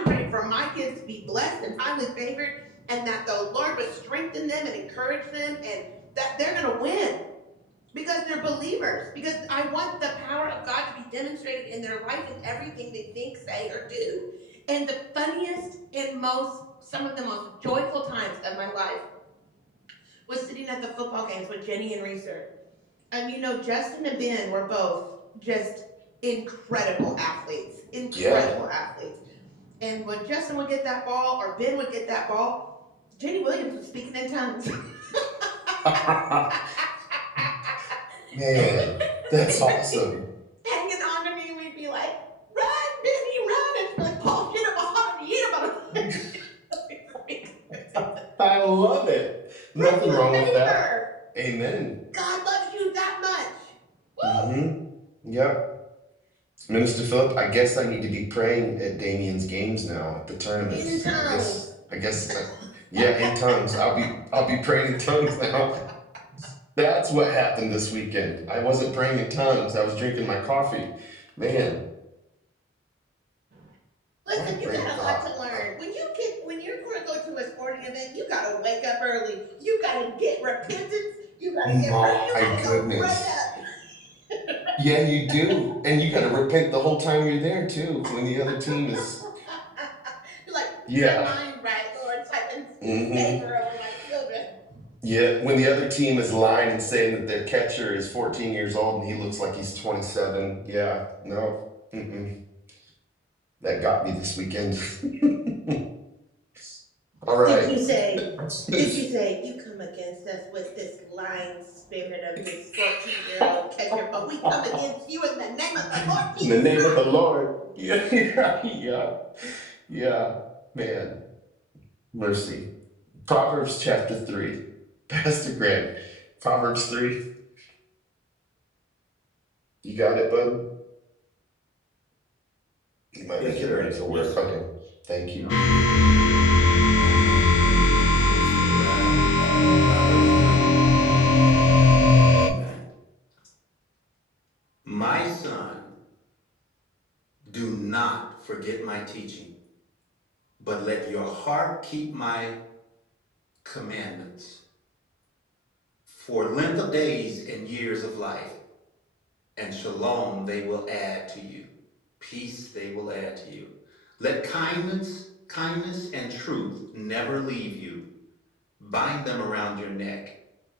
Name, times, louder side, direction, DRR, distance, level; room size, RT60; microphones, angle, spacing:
voice 1, 0.0-2.5 2.9-5.8 6.2-7.2 7.9-14.2 14.5-15.6 15.9-16.5 16.9-19.0 20.3-22.4 23.1-25.0 25.3-25.7 26.2-27.6 27.9-29.1 29.8-32.5 33.2-35.9 36.1-36.2 36.8-37.7 38.1-39.1 39.9-40.0 40.6-42.1 42.5-46.1 49.8-51.0 52.1-53.7 54.2-54.4 60.7-61.6 62.1-62.7 63.0-63.1 66.3-66.5 74.3-81.1 81.4-84.4 88.0-88.2 88.7-89.9 90.2-94.8 107.5-108.3 108.8-111.6 111.9-112.9 113.3-113.6 114.1-116.5 116.8-117.0, right 2 dB, 60° right, -4 dB, 0.5 m, -28 dB
voice 2, 28.1-28.5 36.1-36.4 36.7-36.8 38.3-38.9 39.3-40.2 45.9-46.3 48.4-50.8 51.4-51.9 54.2-54.7 55.2-55.6 56.7-61.6 61.9-62.3 62.9-65.8 66.4-66.5 66.8-71.8 74.4-75.2 75.5-75.6 81.6-83.3 84.8-89.2 90.9-91.4 92.8-93.4 93.8-94.1 95.0-101.5 101.9-102.3 103.6-105.0 105.2-105.3 105.7-105.8 106.6-106.8 107.3-107.7 108.4-109.0 112.7-113.5 115.9-117.5 117.8-119.1 119.4-120.4 120.7-121.2 122.1-122.6 123.3-124.6 125.1-127.2 127.6-127.7 129.8-130.6 133.1-134.2 134.5-134.6 135.1-135.4, right 1 dB, 15° right, -4 dB, 0.5 m, -24 dB
voice 3, 133.4-134.5 135.3-135.6 137.0-140.6 142.4-142.8 144.9-145.9 147.4-149.5 150.6-152.5 153.6-154.6 156.2-158.5 159.6-161.6 162.2-163.7 164.2-165.2 165.5-168.0 168.8-170.2, equal, 50° left, -2 dB, 0.6 m, -30 dB
sound 1, 135.5-142.5, left 2 dB, 90° left, 0.4 m, -18 dB
4.7 x 2.2 x 2.2 m, 0.89 s
head